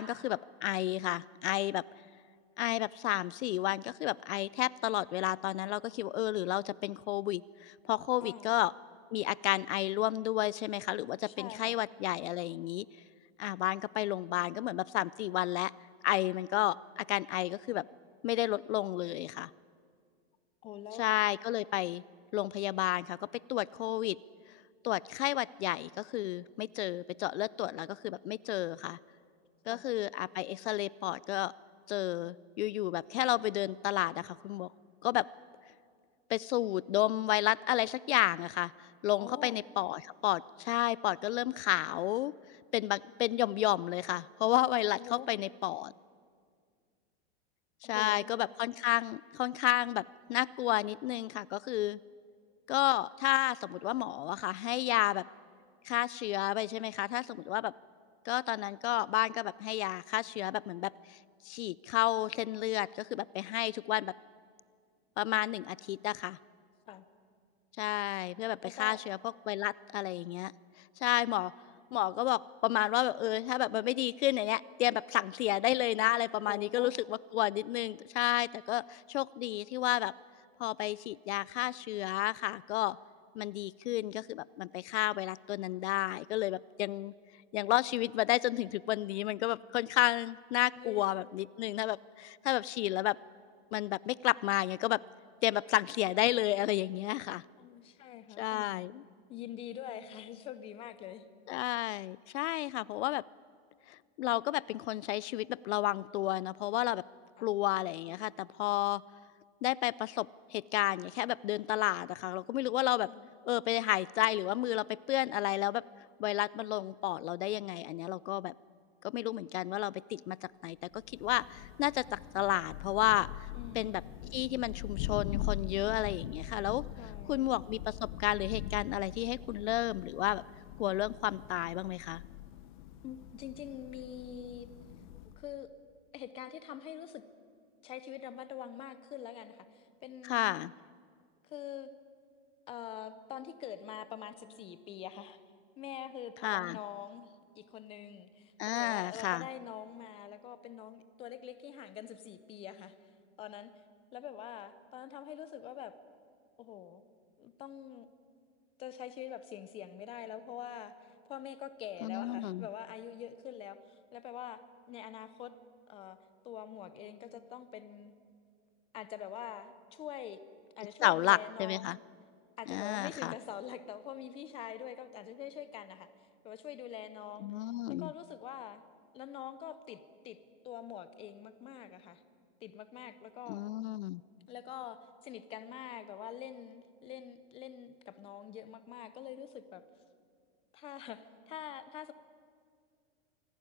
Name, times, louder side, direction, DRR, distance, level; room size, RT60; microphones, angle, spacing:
voice 1, 0.0-1.8 2.6-8.7 9.1-12.9 13.4-15.7 16.0-17.8 18.2-19.5 21.0-22.0 22.3-23.2 23.5-24.2 24.8-29.0 29.7-31.5 31.9-34.7 35.0-35.3 36.3-38.7 39.0-42.3 42.7-45.9 47.9-50.0 50.3-52.0 52.7-55.2 55.8-57.7 58.3-61.2 61.4-64.1 65.2-66.4 67.8-69.2 69.5-70.5 71.0-71.5 71.9-80.1 80.6-83.0 83.4-87.1 87.5-93.2 93.7-95.0 95.4-97.4 98.4-99.0 101.5-103.2 104.2-107.0 107.4-109.0 109.6-113.1 113.4-115.8 116.2-118.5 119.0-120.4 120.6-120.9 121.2-123.3 123.7-124.0 124.3-126.8 127.3-130.4 130.8-132.2 140.2-140.7 146.4-146.8 148.6-149.5 162.0-162.7 171.0-172.0 172.7-173.3 177.4-178.1 183.5-184.2, left 16 dB, 85° left, 23 dB, 0.5 m, -31 dB
voice 2, 8.2-8.5 11.2-11.8 20.6-21.1 29.7-29.8 39.2-39.6 44.9-45.3 47.8-48.3 66.9-67.0 68.6-69.0 76.5-77.0 90.7-91.0 97.6-98.9 99.3-101.3 107.4-107.5 113.0-113.3 123.5-124.1 127.0-127.5 133.0-134.7 135.4-135.7 136.1-137.2 137.8-140.6 141.4-141.9 142.7-145.4 145.8-152.9 153.4-153.7 154.1-156.0 156.6-157.0 157.4-158.1 158.8-160.9 161.3-163.8 164.1-164.6 164.9-165.5 165.9-166.2 166.4-168.1 168.9-170.4 170.8-172.0 172.6-176.1 176.4-178.8 179.1-180.4 180.6-182.2 182.6-183.6 184.5-189.8 190.7-192.1, left 11 dB, 15° left, 13 dB, 0.6 m, -45 dB
Thunder, 120.9-135.5, left 13 dB, 45° left, 0.9 m, -42 dB
25.0 x 12.0 x 9.7 m, 2.1 s
supercardioid pair, 165°, 33 cm